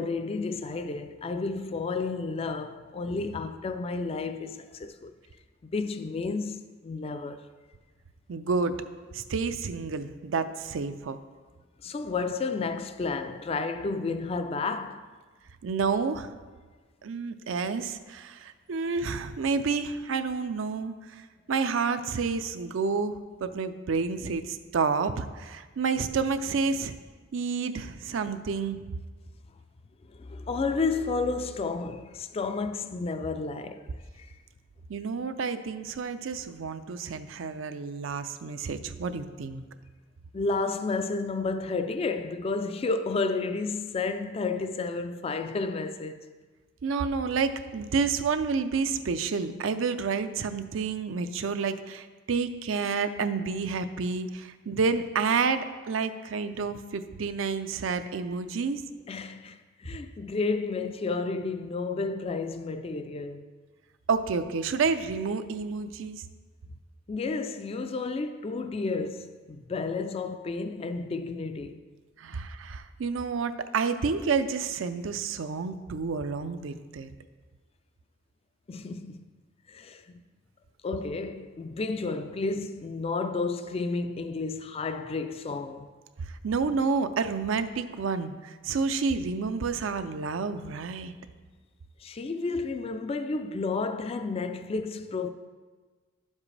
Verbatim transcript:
already decided I will fall in love only after my life is successful, which means never. Good. Stay single. That's safer. So, what's your next plan? Try to win her back? No. Mm, yes. Mm, maybe. I don't know. My heart says go, but my brain says stop. My stomach says eat something. Always follow stomach. Stomachs never lie. You know what I think? So I just want to send her a last message. What do you think? Last message number thirty-eight because you already sent thirty-seven final message. No, no, like this one will be special. I will write something mature like take care and be happy. Then add like kind of fifty-nine sad emojis. Great maturity, Nobel Prize material. Okay, okay. Should I remove emojis? Yes, use only two tears balance of pain and dignity. You know what? I think I'll just send the song too along with it. Okay, which one? Please, not those screaming English heartbreak song. No, no, a romantic one. So she remembers our love, right? She will remember you blocked her Netflix profile.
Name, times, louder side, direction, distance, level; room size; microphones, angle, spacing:
voice 1, 0.0-5.1 5.6-7.4 11.8-15.1 30.1-34.3 40.3-46.3 59.1-63.4 67.1-71.8 78.7-79.2 79.7-80.1 80.8-85.9 92.0-95.3, left 3 dB, 30° left, 0.3 m, -31 dB
voice 2, 8.3-8.8 9.1-11.2 15.6-16.3 17.0-27.0 27.3-28.8 34.9-39.6 46.8-58.8 64.1-66.2 72.2-77.1 86.2-91.1, right 5 dB, 75° right, 0.5 m, -29 dB
10.5 x 7.3 x 3.3 m
head